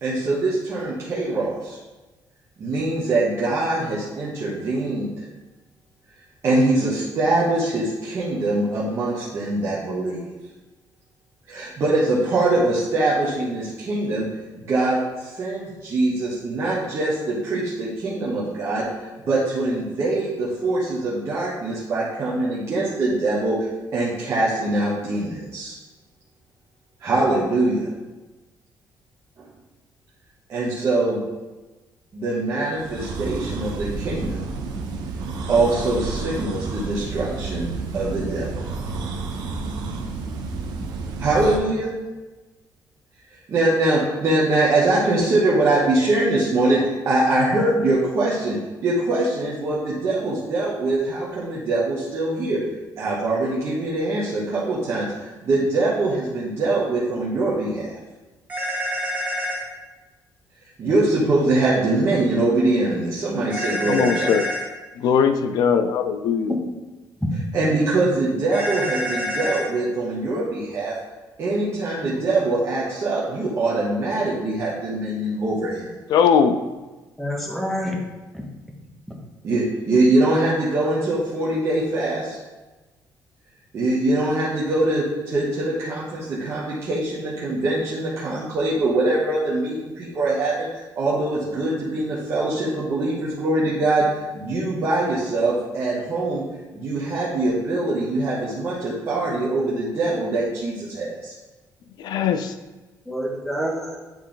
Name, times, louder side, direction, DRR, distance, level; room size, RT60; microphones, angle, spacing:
voice 1, 0.0-1.8 2.6-5.3 6.4-10.2 11.5-14.3 14.5-23.6 23.9-25.7 27.0-27.9 29.4-29.5 30.5-31.2 32.1-34.4 35.5-38.7 41.2-41.9 43.5-52.6 53.0-58.0 60.8-64.3 67.5-70.9 71.4-75.9 79.4-82.4 83.7-90.7 91.0-96.4 96.7-101.3, right 2 dB, 40° right, -7 dB, 1.1 m, -23 dB
sound 1, 32.7-41.6, right 4 dB, 85° right, 0.8 m, -30 dB
sound 2, 58.5-59.6 63.5-64.7 68.5-69.7, equal, 25° right, 1.3 m, -27 dB
voice 2, 63.9-64.5 65.0-66.5 76.1-76.6 102.0-102.5, left 7 dB, 75° left, 9 dB, 0.4 m, -20 dB
voice 3, 77.2-78.0 78.3-78.4 79.1-79.2 103.1-104.0, equal, ahead, 0 dB, 0.8 m, -27 dB
8.7 x 3.3 x 3.8 m, 1.2 s
cardioid pair, 180°, 7 cm